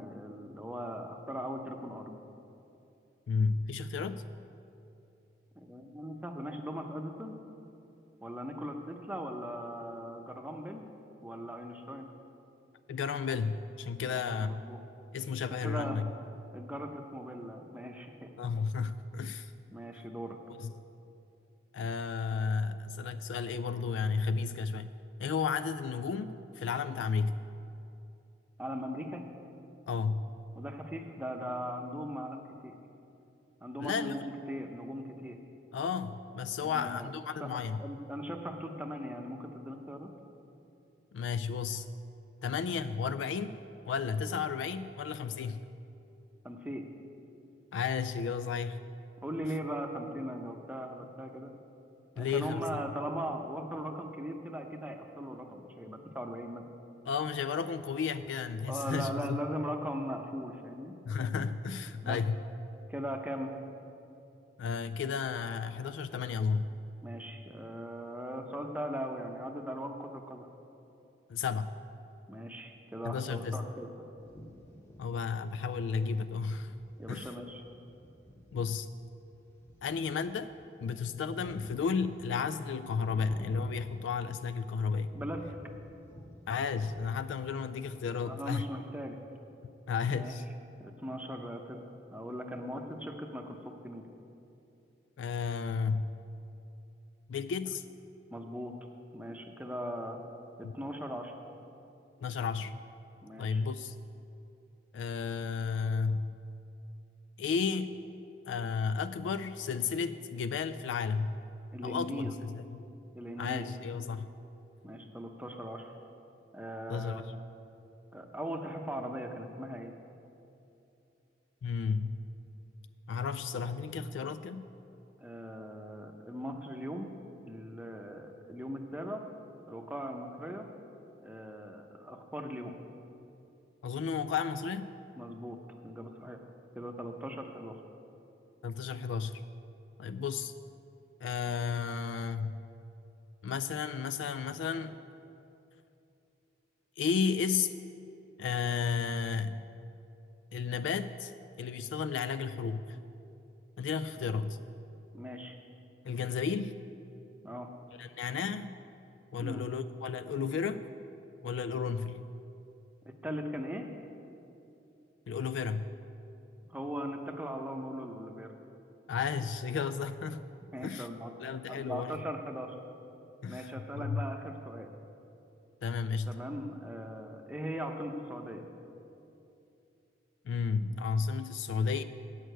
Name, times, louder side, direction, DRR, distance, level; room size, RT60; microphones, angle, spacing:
voice 1, 0.0-2.2 5.6-7.4 8.2-10.9 11.2-12.1 14.0-14.8 15.5-16.0 16.5-18.3 19.7-20.4 28.6-29.2 30.6-32.7 33.6-35.4 36.6-37.1 37.4-37.5 37.8-40.1 46.4-46.8 49.2-51.5 52.2-56.6 58.7-61.0 62.0-62.2 62.9-63.6 67.0-70.5 72.3-73.9 77.0-77.6 85.1-85.4 88.3-89.2 90.1-90.3 90.8-91.8 92.1-94.1 98.3-98.7 99.1-100.2 100.6-101.4 103.2-103.6 111.7-112.4 113.1-113.7 114.8-115.9 116.5-117.4 118.1-120.0 125.2-127.1 127.4-129.2 129.7-130.7 131.2-132.8 135.2-136.4 136.8-137.8 155.1-155.5 157.4-157.7 159.4-159.6 163.0-163.9 166.6-168.5 170.7-172.7 173.5-174.9 176.3-178.6, equal, 10° right, 4 dB, 0.7 m, -39 dB
voice 2, 3.3-4.2 12.9-14.6 15.1-16.1 18.4-19.5 20.6-20.7 21.7-24.9 25.2-27.4 29.9-30.2 33.8-34.2 35.7-37.8 41.1-41.9 42.4-43.6 43.9-45.6 47.7-48.8 52.2-52.8 57.1-59.4 61.1-62.4 64.6-66.7 71.3-71.7 73.0-73.6 75.0-76.7 77.1-77.3 78.5-78.9 79.8-80.5 80.8-85.1 86.5-88.6 89.9-90.4 95.2-96.1 97.3-97.8 100.6-100.7 102.2-102.7 103.4-104.0 104.9-106.3 107.4-107.9 108.5-111.4 111.8-112.8 113.4-114.3 116.9-117.3 121.6-122.2 123.1-124.6 133.8-134.9 138.6-139.4 140.0-140.5 141.2-142.6 143.4-145.0 147.0-147.7 148.4-149.6 150.5-151.3 151.6-153.0 153.8-154.6 156.0-156.7 158.0-158.7 159.3-160.8 161.4-162.2 165.3-165.9 169.1-170.4 170.8-171.1 171.4-172.1 173.4-174.2 175.8-176.3 180.5-182.0, left 5 dB, 85° left, 12 dB, 0.3 m, -33 dB
sound 1, 74.2-84.6 85.1-86.4 86.7-87.6, equal, 15° left, 1.0 m, -52 dB
8.9 x 6.5 x 7.8 m, 2.8 s
head